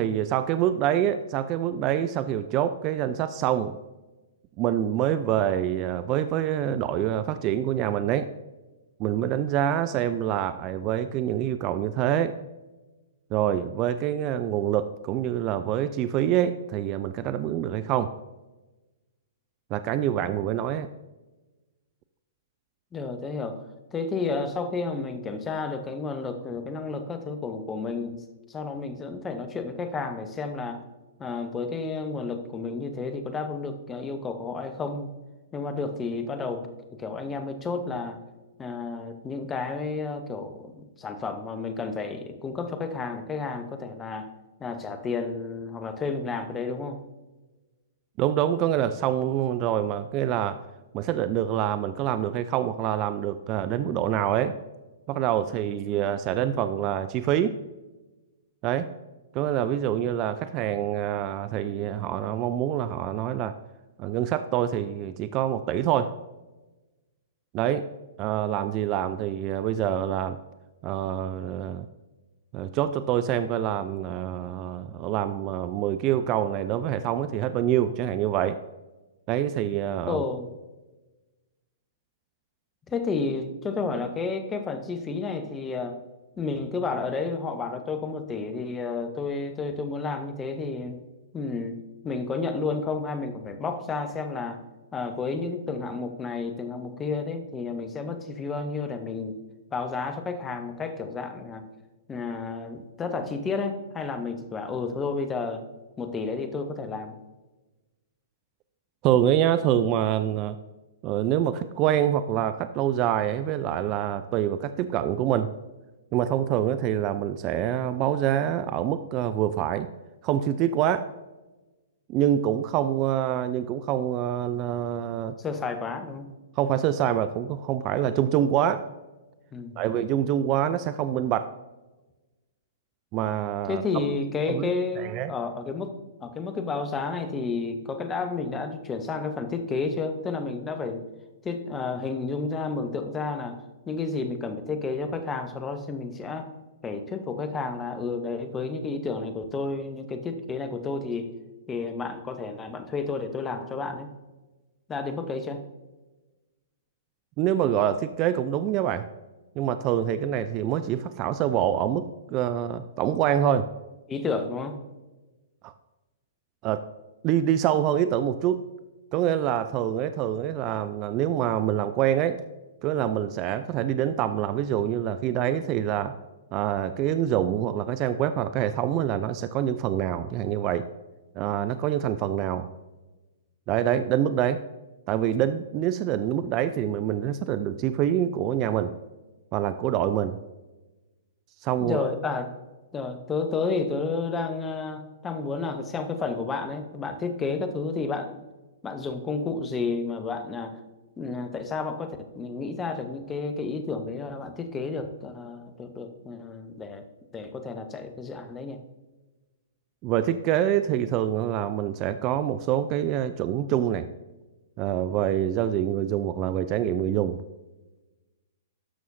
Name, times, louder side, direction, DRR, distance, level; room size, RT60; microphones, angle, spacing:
voice 1, 0.0-3.8 4.6-8.3 9.0-12.3 13.3-18.1 19.7-20.9 48.2-50.6 50.9-54.6 55.1-57.5 58.6-58.9 59.3-63.5 64.0-66.1 67.5-67.9 68.2-70.4 70.8-71.9 72.5-78.6 79.3-80.2 109.0-110.6 111.0-115.5 116.1-119.9 120.2-121.0 122.1-125.4 126.6-128.8 129.8-131.5 133.1-133.8 134.5-134.7 135.0-135.3 157.4-159.1 159.6-163.7 165.6-165.7 166.6-166.8 167.2-168.6 169.1-172.4 172.8-176.1 176.5-180.9 181.4-182.7 183.7-184.6 185.1-188.9 189.5-190.4 191.6-192.0 210.0-214.1 214.8-217.4, right 11 dB, 35° right, 12 dB, 0.3 m, -26 dB
voice 2, 22.9-23.5 23.9-28.2 28.5-30.8 31.2-35.1 35.5-36.7 37.0-38.2 38.6-44.3 44.6-47.0 80.1-80.5 82.9-86.0 86.4-91.0 91.3-91.8 92.0-94.6 94.9-99.3 99.7-101.6 102.1-105.6 106.0-107.1 125.4-126.3 129.5-129.8 133.7-135.9 136.2-141.0 141.4-143.6 143.9-146.5 146.8-151.3 151.7-154.1 154.9-155.6 164.1-164.8 191.8-192.5 192.9-198.3 198.8-200.7 201.2-207.0 207.3-208.8, left 4 dB, 15° left, 7 dB, 0.9 m, -31 dB
12.0 x 6.2 x 2.7 m, 1.1 s
figure-of-eight pair, 115°, 0 cm